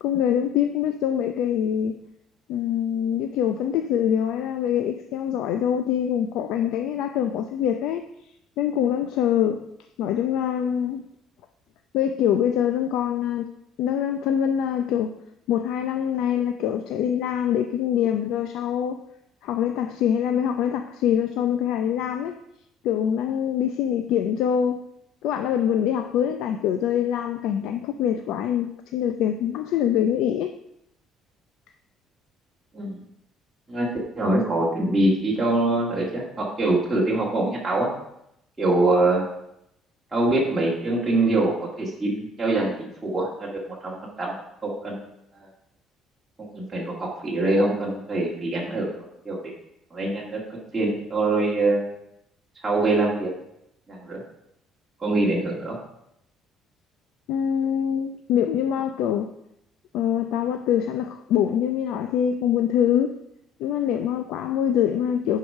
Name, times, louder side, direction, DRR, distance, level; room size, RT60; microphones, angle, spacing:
voice 1, 0.0-2.0 2.5-8.0 8.6-9.7 10.0-11.0 11.9-13.5 13.8-15.2 15.5-19.0 19.4-22.4 22.8-24.8 25.2-30.5 57.3-59.3 59.9-63.2 63.6-65.4, left 9 dB, 75° left, 7 dB, 0.5 m, -24 dB
voice 2, 33.7-37.9 38.6-39.2 40.1-41.5 41.8-43.5 43.8-45.0 45.4-45.5 46.4-49.4 49.9-50.4 50.7-51.8 52.6-53.3 53.9-54.2 55.0-55.8, right 2 dB, 10° right, -6 dB, 1.9 m, -24 dB
10.0 x 4.9 x 5.5 m, 0.80 s
cardioid pair, 150°, 0 cm